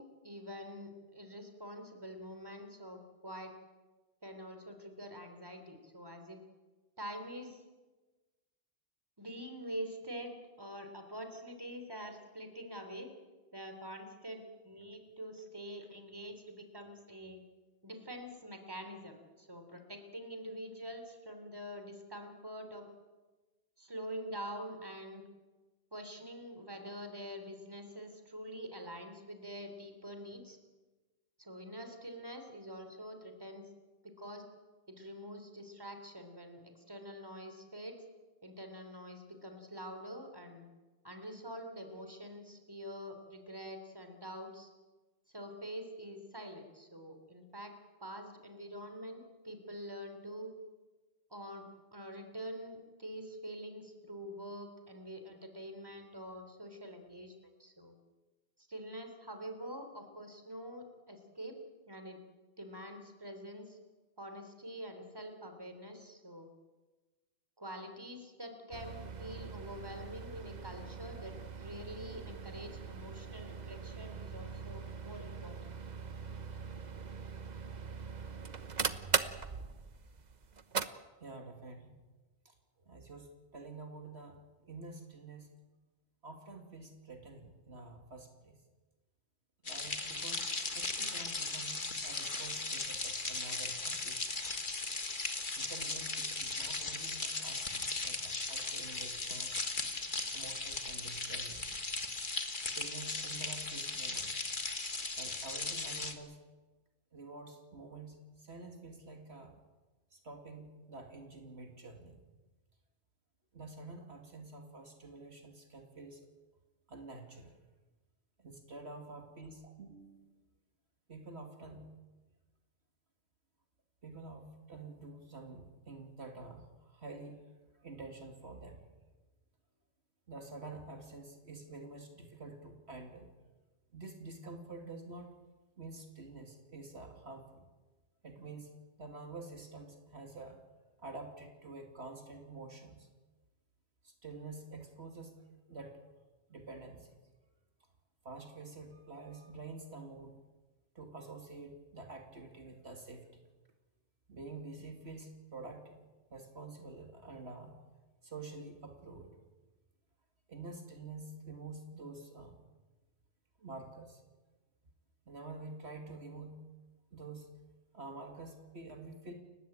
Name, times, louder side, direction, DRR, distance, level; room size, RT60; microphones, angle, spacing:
voice 1, 0.0-3.5 4.2-6.4 7.0-7.6 9.2-13.1 13.5-17.4 17.8-22.9 23.8-25.3 25.9-30.6 31.4-33.7 34.0-34.5 34.9-38.0 38.4-40.7 41.0-44.7 45.3-50.5 51.3-57.3 57.6-57.9 58.6-61.6 61.9-62.2 62.6-63.8 64.2-66.5 67.6-75.6, equal, 20° right, 7 dB, 3.4 m, -46 dB
sound 1, 68.7-80.9, right 5 dB, 40° right, 1.0 m, -40 dB
voice 2, 81.2-82.0 82.5-82.6 82.9-83.3 83.5-84.4 84.7-85.5 86.2-88.6 89.6-90.4 90.7-94.2 94.4-94.5 95.6-99.5 100.3-101.8 102.7-104.4 105.2-106.4 107.1-109.6 110.1-112.2 113.5-116.3 116.9-117.5 118.4-120.3 121.1-121.9 124.0-127.4 127.8-128.8 130.3-133.3 133.9-135.3 135.8-137.6 138.2-138.7 139.0-140.6 141.0-143.1 144.0-145.3 145.7-146.0 146.5-147.1 148.2-150.3 150.9-153.2 154.3-155.9 156.3-157.7 158.2-159.3 160.5-162.6 163.6-164.2 165.3-166.6 167.1-167.5 167.9-169.3, right 3 dB, 70° right, 3 dB, 2.6 m, -48 dB
sound 2, 89.7-106.1, left 3 dB, 45° left, 2.0 m, -37 dB
29.5 x 15.5 x 8.8 m, 1.2 s
omnidirectional pair, 1.2 m